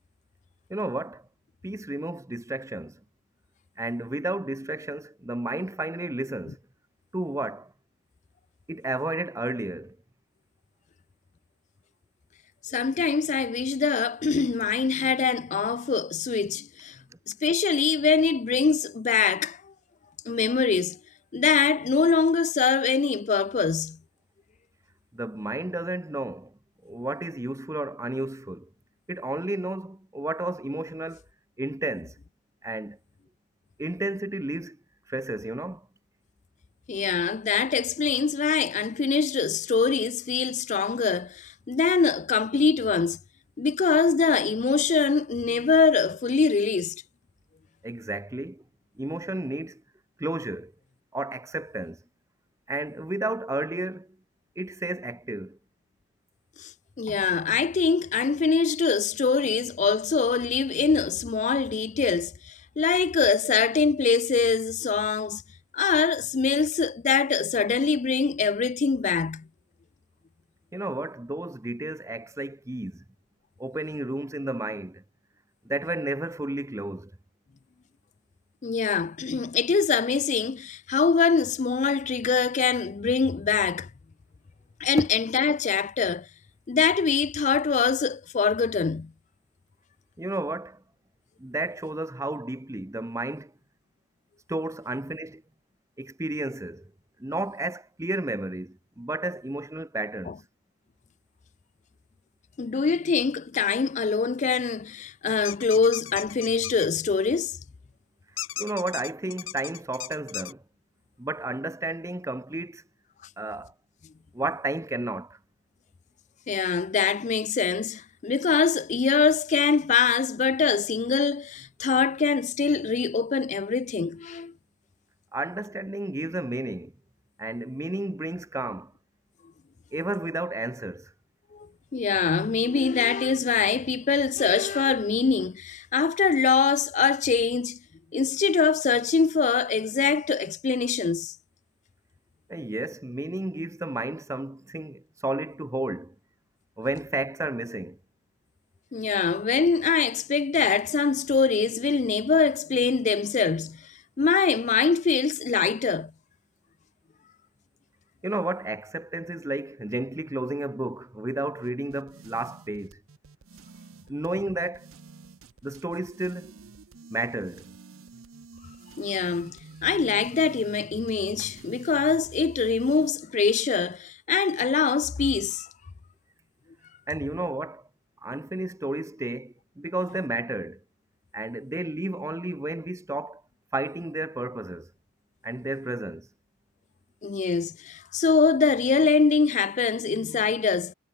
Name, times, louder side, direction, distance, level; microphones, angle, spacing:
voice 1, 0.7-1.3 1.6-3.0 3.8-6.6 7.1-7.7 8.7-10.0 25.1-26.6 26.8-28.7 29.1-31.2 31.6-32.2 32.6-33.0 33.8-34.8 35.1-35.9 47.8-48.6 49.0-49.8 50.2-50.7 51.1-52.0 52.7-54.2 54.6-55.6 70.7-73.0 73.6-75.0 75.6-77.1 85.0-85.1 90.2-90.8 91.4-93.5 94.5-95.4 96.0-96.8 97.2-100.3 108.6-110.6 111.2-112.8 113.4-113.7 114.3-115.4 125.3-126.9 127.4-128.9 129.9-131.1 142.5-146.1 146.8-148.0 158.2-163.0 164.1-164.9 165.6-166.5 167.1-167.6 177.1-177.8 178.2-180.8 181.3-183.4 183.7-184.9 185.4-186.3, right 2 dB, 15° right, 0.7 m, -32 dB
voice 2, 12.7-17.0 17.3-19.6 20.3-21.0 21.3-24.0 36.9-43.2 43.6-47.0 56.6-56.7 57.0-65.4 65.7-69.4 78.6-83.9 84.8-86.3 86.7-89.1 100.3-100.4 102.6-107.6 116.5-124.5 131.5-131.7 131.9-137.8 138.1-141.3 148.9-153.8 154.2-156.1 169.0-175.7 187.2-190.9, left 5 dB, 35° left, 0.3 m, -24 dB
sound 1, 105.4-106.9 108.4-110.5, left 12 dB, 70° left, 1.8 m, -36 dB
sound 2, 161.6-173.1, right 4 dB, 85° right, 0.7 m, -49 dB
head